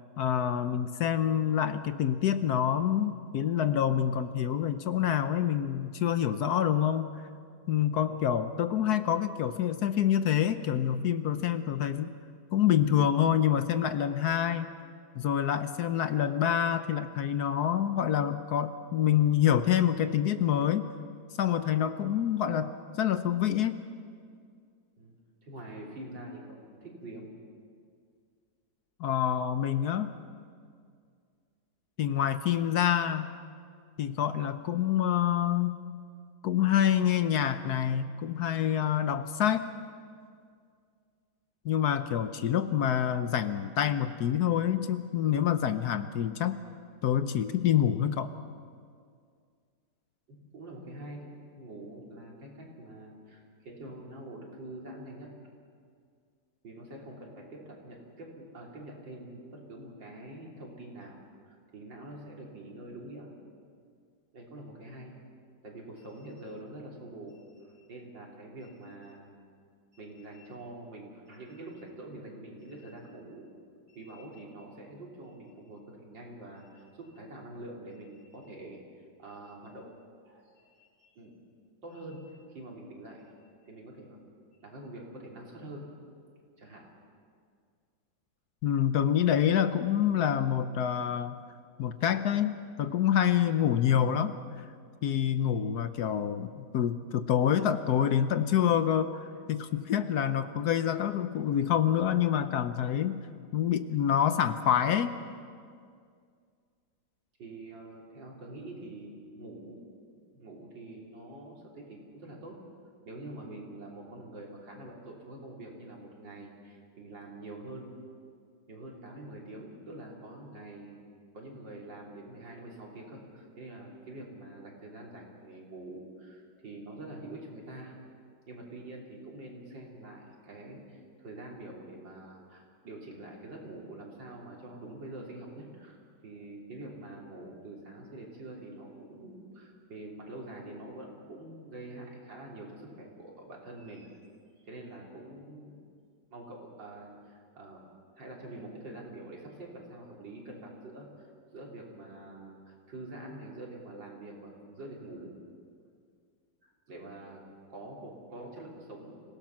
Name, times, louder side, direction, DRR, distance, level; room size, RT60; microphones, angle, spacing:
voice 1, 0.2-7.1 7.7-12.1 12.5-14.7 15.1-20.9 21.4-22.7 23.0-23.8 29.0-30.1 32.0-33.3 34.0-35.8 36.4-39.7 41.6-46.6 47.0-48.3 88.6-91.4 91.8-94.4 95.0-103.2 103.5-105.1, left 9 dB, 65° left, 11 dB, 1.2 m, -27 dB
voice 2, 25.4-27.3 50.5-55.3 56.6-63.3 64.3-65.1 65.6-69.3 69.9-73.5 73.9-78.8 79.2-79.9 80.2-81.4 81.8-84.2 84.6-85.9 86.6-86.9 99.3-99.4 107.4-109.8 110.3-112.6 113.1-118.0 118.7-121.0 121.3-128.0 128.5-144.2 144.6-145.8 146.3-147.8 148.2-155.3 156.6-157.4 157.7-159.1, right 1 dB, 85° right, -2 dB, 4.0 m, -45 dB
26.0 x 17.5 x 6.0 m, 2.2 s
omnidirectional pair, 2.0 m